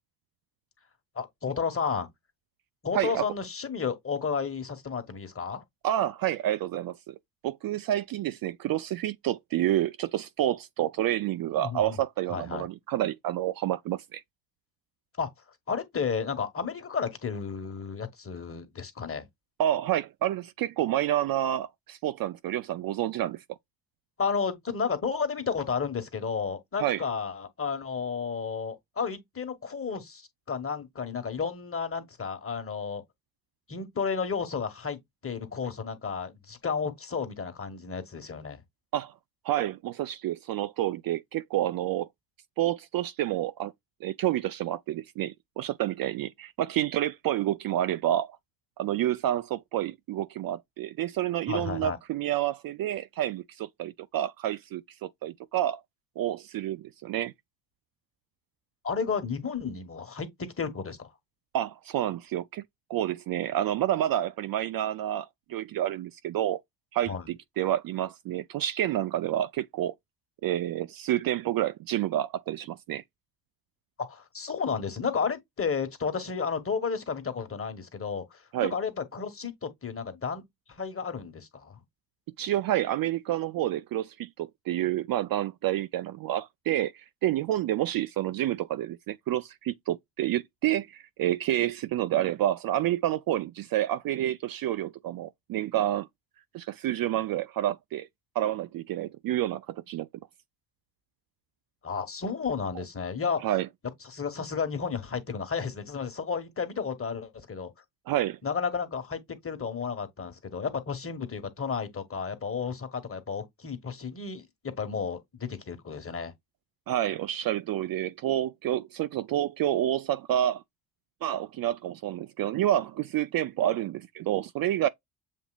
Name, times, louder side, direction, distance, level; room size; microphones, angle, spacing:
voice 1, 1.1-2.1 2.8-5.6 11.6-12.0 12.3-12.6 15.2-15.3 15.7-19.3 24.2-33.0 33.7-38.6 51.5-52.0 58.8-61.1 67.1-67.3 74.1-80.4 80.7-81.8 101.8-103.4 104.0-107.7 108.4-116.3, left 5 dB, 30° left, 1.4 m, -32 dB
voice 2, 5.8-7.1 7.4-14.2 19.6-23.4 26.8-27.0 38.9-39.1 39.4-42.1 42.6-43.7 44.0-48.4 48.8-55.8 56.2-57.3 61.5-62.6 62.9-66.6 66.9-69.9 70.4-73.0 78.5-78.7 82.4-96.1 96.5-98.1 98.4-100.1 103.4-103.7 108.1-108.4 116.9-120.6 121.2-124.9, right 12 dB, 50° right, 0.5 m, -29 dB
7.3 x 2.8 x 2.3 m
hypercardioid pair, 60°, 48 cm